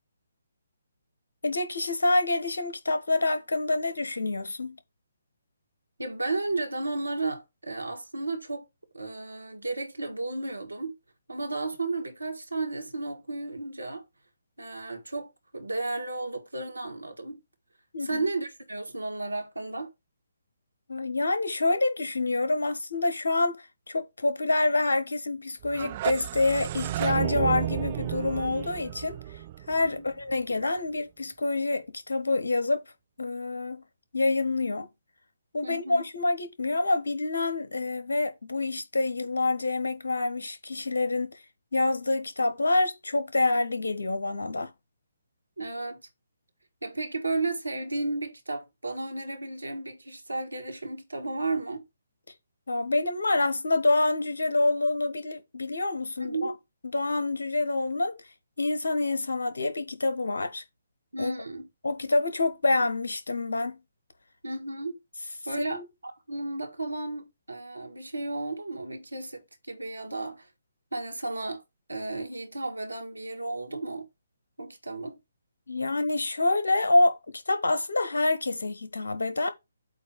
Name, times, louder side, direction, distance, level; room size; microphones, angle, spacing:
voice 1, 1.4-4.8 17.9-18.3 20.9-29.2 29.7-32.8 33.2-33.8 34.1-34.9 35.5-41.4 41.7-44.7 52.7-56.5 56.8-58.2 58.6-60.6 61.2-61.3 61.8-63.8 65.7-65.8 75.7-79.5, left 2 dB, 70° left, 1.2 m, -27 dB
voice 2, 6.0-8.7 8.9-10.9 11.3-14.0 14.6-17.4 18.0-19.9 29.8-30.1 35.6-36.0 45.6-46.0 46.8-51.8 56.2-56.6 61.1-61.7 64.4-64.9 65.5-70.5 70.9-71.6 71.9-74.1 74.6-75.2, right 2 dB, 80° right, 1.9 m, -33 dB
sound 1, 25.6-30.5, right 14 dB, 35° right, 0.3 m, -32 dB
8.3 x 2.8 x 6.1 m
figure-of-eight pair, 140°, 0 cm